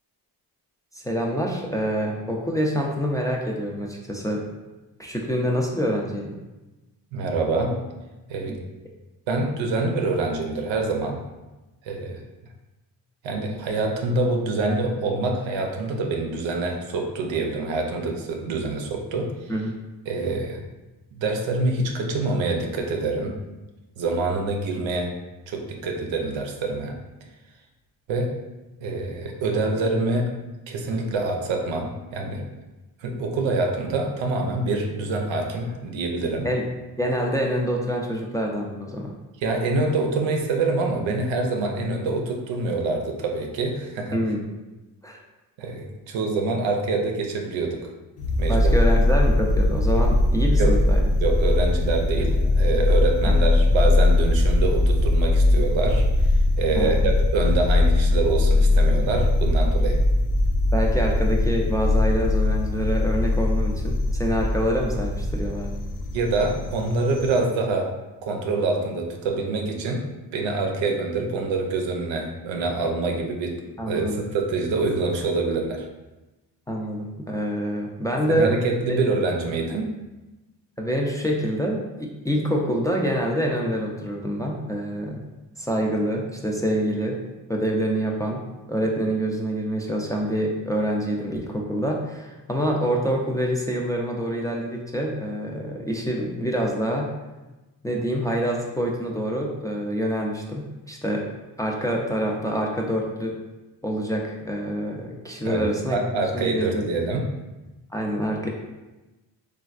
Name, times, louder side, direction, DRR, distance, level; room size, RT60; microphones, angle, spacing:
voice 1, 0.9-4.4 5.0-6.4 19.5-19.7 36.4-36.7 37.0-39.1 44.1-44.5 45.0-45.2 48.5-51.1 53.2-53.3 56.8-57.1 60.7-65.8 73.8-74.2 76.7-78.5 80.8-85.3 85.6-87.2 87.5-97.1 97.8-101.3 101.6-103.3 103.8-106.0 106.3-106.8 107.9-108.5, equal, 10° left, -1 dB, 0.3 m, -26 dB
voice 2, 7.1-7.7 8.3-8.6 9.3-11.2 11.8-12.2 13.2-19.3 20.1-20.6 21.1-23.4 24.0-25.1 25.5-27.0 28.1-28.3 28.8-30.3 30.7-32.5 33.0-36.5 39.4-44.2 45.6-47.9 48.4-48.7 50.6-50.8 51.2-60.0 66.1-67.9 68.2-70.0 70.3-73.5 73.8-74.1 74.3-75.8 78.3-79.9 105.4-105.6 105.9-107.3, right 3 dB, 90° right, 2 dB, 0.6 m, -25 dB
sound 1, 48.2-67.4, left 2 dB, 60° left, 0.6 m, -21 dB
3.2 x 2.3 x 2.4 m, 1.1 s
cardioid pair, 65°, 44 cm